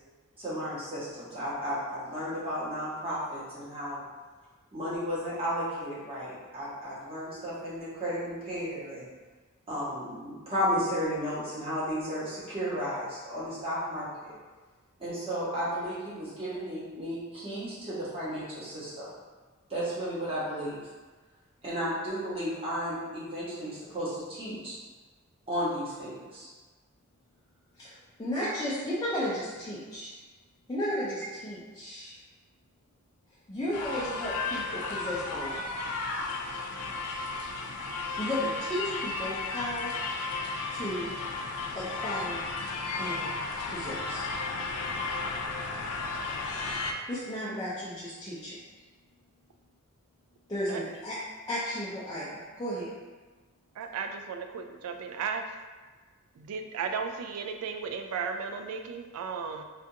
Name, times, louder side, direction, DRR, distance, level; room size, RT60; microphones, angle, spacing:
voice 1, 0.4-4.0 4.7-9.0 9.7-14.3 15.0-19.1 19.7-20.8 21.6-24.8 25.5-26.5, equal, 25° right, -9 dB, 1.1 m, -33 dB
voice 2, 28.2-30.1 30.7-32.1 33.5-35.9 38.2-39.9 40.7-41.2 41.8-42.4 43.0-43.3 43.7-44.3 47.1-48.6 50.5-51.2 51.5-52.9, equal, 20° left, -10 dB, 0.5 m, -34 dB
sound 1, 33.7-46.9, left 3 dB, 85° left, 0.4 m, -34 dB
voice 3, 53.8-55.6 56.4-59.6, right 5 dB, 75° right, 7 dB, 0.3 m, -35 dB
3.4 x 2.4 x 2.7 m, 1.3 s
head